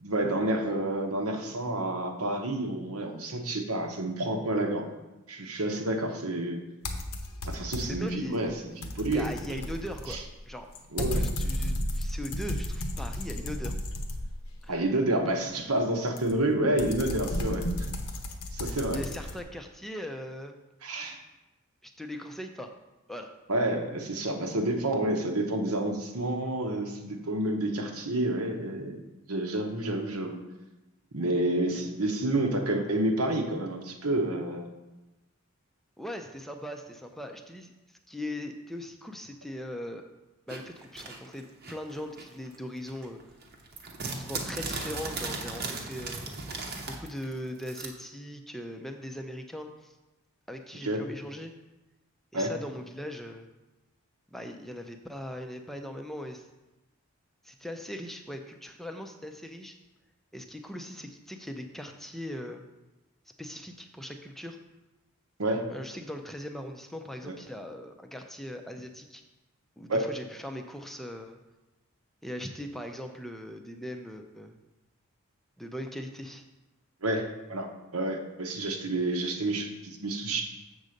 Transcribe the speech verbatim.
Ouais, d'un air, euh, d'un air sain à Paris, on, ouais, on sent que, je sais pas, ça nous prend un peu à la gorge. Je, je suis assez d'accord, c'est... Ah, de toute façon, c'est une Non, ville, ouais, puis c'est une ville il y polluée, a, hein. y a une odeur quoi. Genre, Ouais, en ouais. plus du, du C O deux, je trouve Paris, il y a une odeur. Ah, il y a une odeur, bah si tu passes dans certaines rues, ouais, il y a une odeur, c'est vrai. Ça, c'est Il y vrai. a certains quartiers, euh, je te les conseille pas. Voilà. Ouais, c'est sûr, bah, ça dépend, ouais, ça dépend des arrondissements, euh, ça dépend même des quartiers, ouais, euh, j'avoue, j'avoue, j'avoue. Mais, si- mais sinon, t'as quand même aimé Paris, quand même, un petit peu. euh, Ouais, c'était sympa, c'était sympa. Je t'ai dit, ce qui était aussi cool, c'était euh, bah, le fait qu'on puisse rencontrer plein de gens qui venaient d'horizons euh, souvent très différents. Genre, j'ai rencontré euh, beaucoup de d'Asiatiques, euh, même des Américains avec qui Ok, j'ai pu échanger. Et ça, dans ouais. mon village, euh, bah, il y en avait pas, il y en avait pas énormément. Et c- c'était assez riche. Ouais, culturellement, c'était assez riche. Et ce qui est cool aussi, c'est que, tu sais, qu'il y a des quartiers euh, spécifiques pour chaque culture. Ouais, Euh, je sais que dans le treizième arrondissement, par exemple, il y a euh, un quartier euh, asiatique où des fois ouais, j'ai pu faire mes courses euh, et acheter, par exemple, euh, des nems euh, de bonne qualité. ouais, voilà. Ouais, ouais. Moi aussi, j'ai acheté, mes- j'ai acheté mes, ch- mes sushis.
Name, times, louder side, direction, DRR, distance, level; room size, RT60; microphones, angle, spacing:
voice 1, 0.0-4.9 5.3-6.6 7.4-8.5 8.8-9.6 10.1-10.2 10.9-11.2 14.7-17.9 18.5-19.0 20.8-21.2 23.5-29.0 29.3-30.4 31.1-34.7 50.8-51.0 52.3-52.5 65.4-65.7 67.2-67.3 69.9-70.1 77.0-77.2 77.5-77.7 77.9-80.4, right 1 dB, 85° right, 2 dB, 1.0 m, -29 dB
sound 1, 6.8-8.1 8.5-14.7 16.2-19.4, left 1 dB, 85° left, 0.9 m, -33 dB
voice 2, 7.8-8.4 9.1-10.7 11.0-13.8 14.6-14.9 18.7-20.5 21.8-22.7 23.1-23.3 31.7-31.8 36.0-40.0 40.5-43.2 44.1-46.3 46.9-49.9 50.5-51.5 52.3-53.5 54.3-56.5 57.4-59.8 60.3-62.6 63.4-64.6 65.7-69.2 69.8-71.4 72.2-74.6 75.6-76.4, left 1 dB, ahead, 4 dB, 0.5 m, -40 dB
sound 2, 40.5-42.6 42.9-47.9, right 3 dB, 45° right, 0.9 m, -37 dB
7.3 x 3.9 x 6.5 m, 1.0 s
head